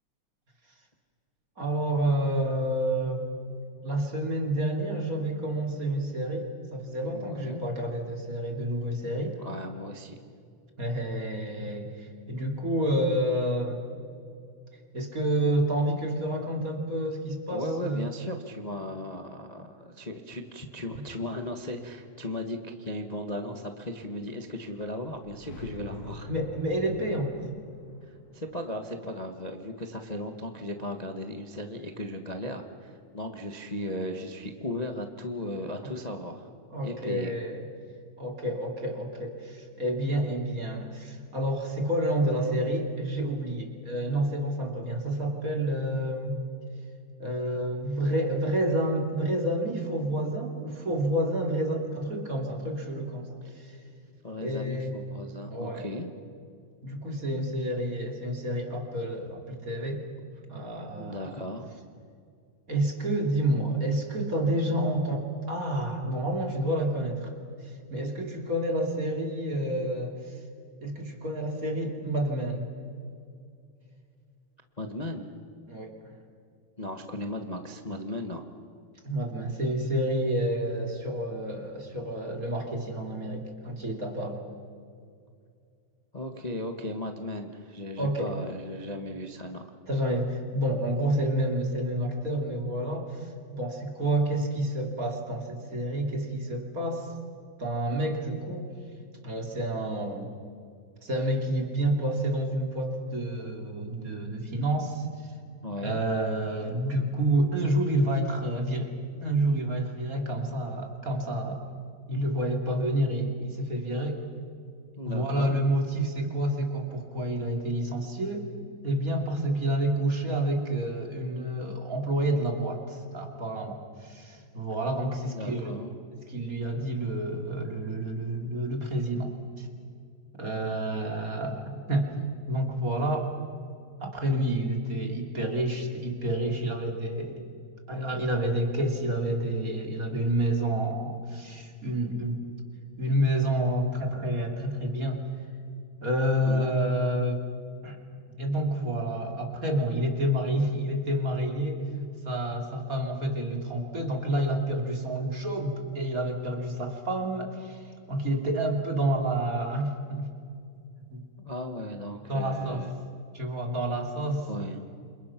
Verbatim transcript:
Alors, euh, la semaine dernière, j'avais commencé une série. Ça faisait longtemps que j'ai pas regardé de série, de nouvelles séries. Ouais, moi aussi. Et, et du coup, euh, est-ce que tu as envie que je te raconte un peu ce qui se Ouais, passe? ouais, euh bien sûr, tu m'as tu, tu, tu, tu, tu m'as annoncé, tu m'as dit qu'il y a une bande-annonce. Après, tu me dis, est-ce que tu veux la voir? Bien sûr que je vais la voir. Mais, mais elle est payante. C'est pas grave, c'est pas grave. Euh, Vu que ça fait longtemps que j'ai pas regardé une série et que je galère, donc je suis, euh, je suis ouvert à tout, euh, à tout Ok, savoir et ok, payer. ok, ok, ok. Eh bien, eh bien. Alors, c'est quoi le nom de la série? J'ai oublié. Euh, non, c'est bon, ça me revient. Ça s'appelle euh, euh, vrais, vrais, am- vrais amis, faux voisins ou faux voisins, vrais amis. Un truc comme ça, un truc chelou comme ça. Vrais amis, Et faux voisins. Ok. ouais. Du coup, c'est une série, c'est une série Apple, Apple T V. Euh, D'accord. est-ce que, dis-moi, est-ce que tu as déjà entendu... Ah, normalement, tu dois la connaître. Mais est-ce que tu connais la série... euh, Est-ce que tu connais la série Mad Men? Mad Men? Oui. Non, je connais Mad Max. Mad Men, non. Mad Men, c'est une série euh, sur, euh, sur euh, le marketing en Amérique, quand il est apparu. Ok, ok, Mad Men. J'ai j'ai Ok, pas, j'ai jamais vu ça, non. t'as jamais vu. Bon, en gros, c'est le même, c'est le même acteur, mais voilà. Bon, c'est quoi? Qu'est-ce qui se passe dans cette série? Qu'est-ce qui se passe? T'as un mec, du coup, euh, c'est un... C'est un mec qui est bien placé dans une boîte de, de, de finance. Ouais. Euh, du coup, un jour, il va être euh, viré. Un jour, il va être viré comme ça, comme ça. Il ne le voyait pas venir et il s'est fait virer. Voilà, D'accord. le motif, c'est quoi? C'est quoi? Pourquoi il a été licencié? Eh bien, parce qu'il avait couché avec euh, une euh, employée de la boîte, apparemment. Voilà, donc c'est ce qu'il D'accord. ce qu'il lui a dit le, le, le, le, le, le- le président. Euh, Donc voilà. Après lui, il était hyper riche, c'était hyper riche. Il avait des, il avait des caisses, il avait des, il avait une maison, une, une, une maison très très très très bien. D'accord. Euh, et donc voilà. Après bon, il était marié, il était marié. Sa, sa femme en fait, elle le trompait. Donc là, il a perdu son job et il avait perdu sa femme. Donc il était un peu dans la Ah ouais, donc, dans la euh, sauce. Tu vois, dans la sauce. ouais.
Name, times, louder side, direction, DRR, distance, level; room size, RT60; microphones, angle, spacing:
voice 1, 1.6-3.2 3.8-9.4 10.8-13.9 14.9-18.1 20.9-21.0 26.3-27.4 36.7-37.6 38.2-46.4 47.2-53.8 54.4-55.0 55.5-55.9 56.8-60.0 60.5-61.4 62.7-67.3 67.6-70.3 70.8-72.7 75.7-75.9 79.0-84.4 88.0-88.3 89.9-97.1 97.6-98.7 99.2-100.3 101.0-105.1 105.8-108.9 109.2-111.6 112.1-114.2 115.0-118.5 118.8-125.8 126.3-129.7 130.4-132.2 132.5-133.3 134.0-137.5 137.9-142.4 143.0-145.2 146.0-147.4 147.8-148.0 148.3-160.3 161.1-161.2 162.3-162.8 163.3-164.5, right 1 dB, 30° right, 2 dB, 3.1 m, -29 dB
voice 2, 7.1-7.7 9.4-10.2 17.5-26.3 28.3-36.5 36.8-37.3 54.2-56.1 61.0-61.7 74.8-75.3 76.8-78.4 86.1-89.6 105.6-106.0 115.0-115.5 125.2-125.9 146.5-146.7 161.4-162.9 164.5-164.8, left 1 dB, 70° left, 4 dB, 0.4 m, -36 dB
sound 1, 25.0-29.9, left 3 dB, 55° left, 3.3 m, -46 dB
29.0 x 27.5 x 6.0 m, 2.3 s
omnidirectional pair, 3.3 m